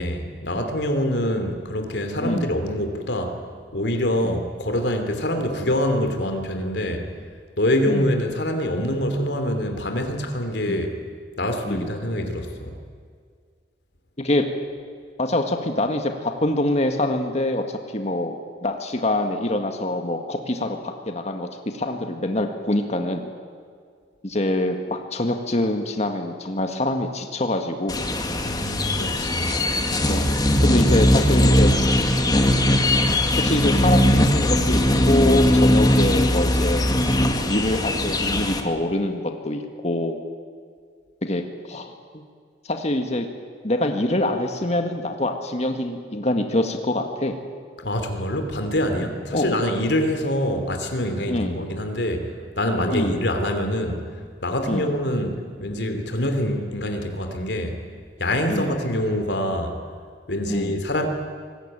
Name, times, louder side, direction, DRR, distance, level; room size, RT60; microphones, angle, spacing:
voice 1, 0.0-3.3 3.7-7.1 7.6-11.0 11.4-12.8 28.4-29.5 47.8-54.0 54.4-57.8 58.2-59.8 60.3-61.1, left 1 dB, 75° left, 5 dB, 3.2 m, -25 dB
voice 2, 2.2-2.5 4.2-4.4 7.9-8.1 10.7-10.8 11.7-11.9 14.2-14.4 15.2-21.5 21.7-23.3 24.2-28.3 30.1-30.3 30.6-31.7 33.4-36.9 37.5-40.2 41.2-41.4 41.7-42.2 42.7-43.3 43.6-47.4 49.3-49.5 50.6-50.7 51.2-51.7 52.9-53.2 54.7-54.9 58.5-58.8 60.5-60.8, left 1 dB, 40° left, 5 dB, 1.9 m, -25 dB
sound 1, 27.9-38.6, left 1 dB, 25° left, 2.0 m, -19 dB
25.5 x 19.5 x 9.0 m, 2.1 s
head